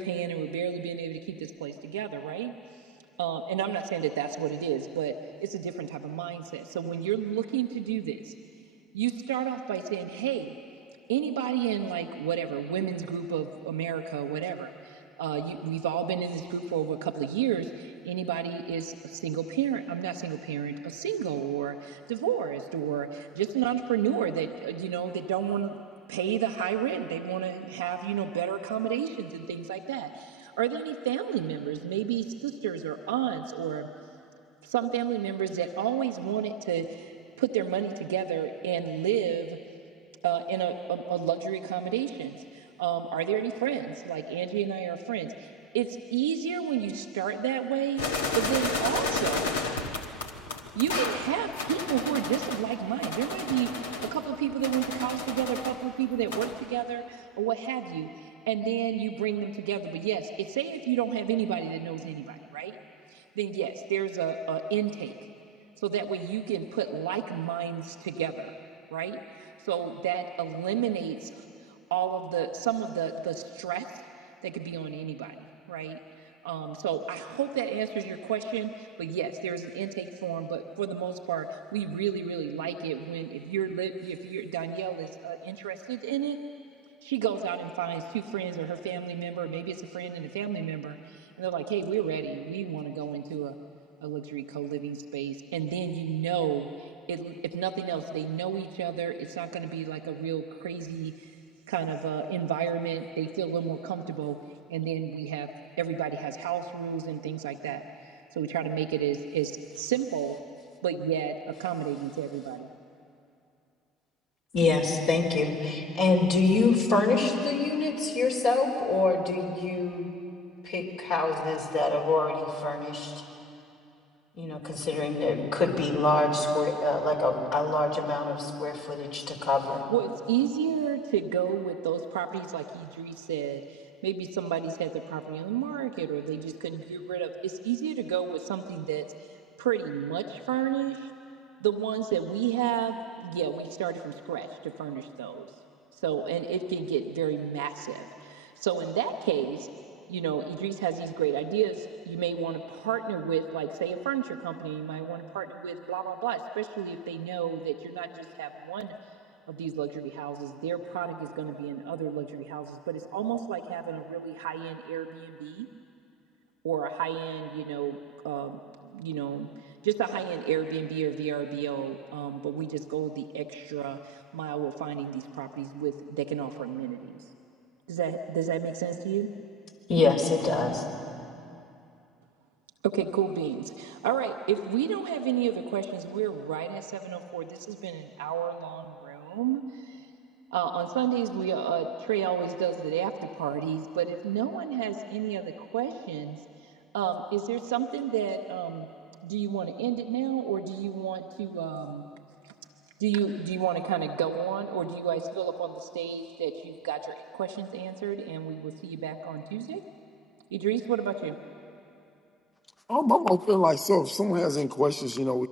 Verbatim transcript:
paying and we're barely being able to keep this place together, right? Um, and I'm not saying that that's what it is, but it's a different type of mindset. So when you're looking to do this, you start off by saying, hey, anybody in like whatever, Women's Group of America, whatever, uh, you, we've all been in this group for over a couple of years. Anybody is a single parent, I'm not single parent, a single or divorced or just an entrepreneur that, you know, that don't want to pay the high rent. They want to have, you know, better accommodations and things like that. Are there any family members, maybe sisters or aunts or some family members that always wanted to put their money together and live uh, in a, a, a luxury accommodations? Um, are there any friends? Like Angie and I are friends. It's easier when you start that way, but then also, you can have people who are just like mine. There might be a couple of people that went to college together, a couple of people that work together, or what have you, and then you bring them together. But yes, it's say if you don't have anybody that knows anybody, right? Then yes, there's a, a intake, so that way you can put like minds together, right? So that eliminates all of the, some of the, the stress that could be on anybody, right? Um, so I hope that answers your question, but yes, there's an intake form, but for the most part, we really, really like it when, if you're, if you're, Danielle is uh, interested in it, she goes out and finds two friends or her family member, maybe it's a friend and a family member, and they're like, hey, we're ready, we want to go into a, a luxury co-living space, and then you know, it, if nothing else, they know each other, it's not going to be like a real crazy kind of uh, environment, they feel a little more comfortable, and then we have, everybody has house rules and things like that. So we try to make it as, as simple, but yet accommodating to everybody. Yes, thank you. And do you furnish the units yourself, or do you pick houses that are already furnished? You know, considering there could be large square, uh, like a, a large amount of square footage to cover. Well, it's easier to go with those properties, like Idris said. Maybe somebody's had their property on the market, or they just couldn't get rid of. It's easier to go with something that's pretty much furnished. The ones that we have, yeah, we started from scratch to furnish those. So, and it can get very massive. So in that case, you know, Idris has these great ideas. You may want to partner with, like, say, a furniture company. You might want to partner with blah, blah, blah, especially if they know that you're not just have one of these luxury houses. Their product is going to be in other luxury houses, but it's almost like having a really high-end Airbnb or a high-end, you know, um, you know, just a high-end Airbnb or V R B O, um, but we just go the extra mile with finding these properties with that can offer amenities. Does that does that make sense to you? Yes, it does. Okay, cool beans. All right, if we don't have any other questions, we're right at seven oh four. This has been an hour-long room. Uh, on Sundays, we uh, Trey always does the after parties, but if no one has any other questions, um, is there something that, um, do you want to end it now, or do you want to, um, do you do you want to kind of go on, or do you guys feel up on the stage that you've got your questions answered, and we will see you back on Tuesday? Idris, what about you? I, I feel like so. If someone has any questions, you know, we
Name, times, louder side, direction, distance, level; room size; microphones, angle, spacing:
voice 1, 0.0-2.5 3.2-8.3 8.9-10.5 11.1-25.8 26.1-33.9 34.6-39.6 40.2-49.5 50.8-62.8 63.1-65.1 65.8-68.5 68.9-74.1 74.4-86.4 87.0-93.5 94.0-101.3 101.7-104.4 104.7-105.5 105.8-110.4 110.8-112.7 124.6-124.7 129.9-139.3 139.6-141.1 141.6-145.5 145.9-149.7 150.1-158.9 159.5-165.7 166.6-168.0 168.2-177.3 177.9-179.3 182.8-190.1 190.5-198.9 199.2-202.0 202.4-202.5 203.0-209.8 210.5-211.4, right 9 dB, 80° right, 0.6 m, -31 dB
sound 1, 48.0-52.6 53.0-55.8 56.1-56.6, left 3 dB, 85° left, 1.2 m, -32 dB
voice 2, 114.5-120.1 120.6-123.2 124.4-129.8 179.9-180.8, left 3 dB, 65° left, 4.2 m, -26 dB
voice 3, 212.9-215.5, left 1 dB, 10° left, 0.5 m, -24 dB
27.0 x 23.0 x 6.7 m
hypercardioid pair, 55°, 0 cm